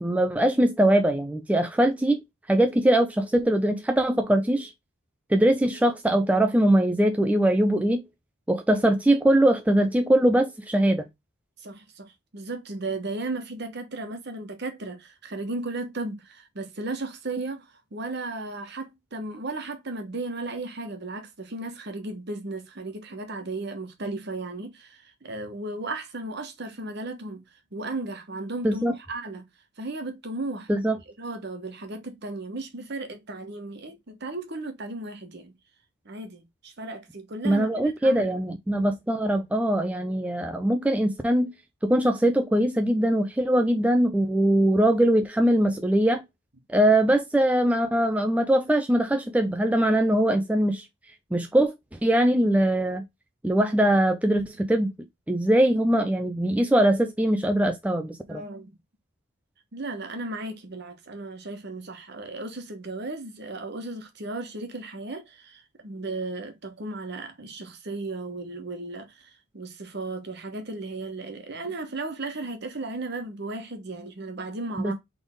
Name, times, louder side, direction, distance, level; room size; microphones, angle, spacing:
voice 1, 0.0-2.2 2.5-4.7 5.3-8.0 8.5-11.1 28.6-28.9 30.7-31.0 37.4-41.5 41.8-46.2 46.7-50.9 51.3-51.7 52.0-53.0 53.4-54.9 55.3-58.4 74.8-74.9, right 1 dB, 5° right, 0.3 m, -22 dB
voice 2, 11.6-27.4 27.7-29.5 29.8-30.7 31.1-35.5 36.0-38.3 58.3-58.8 59.7-74.9, right 2 dB, 50° right, 1.1 m, -35 dB
4.0 x 3.4 x 3.6 m
head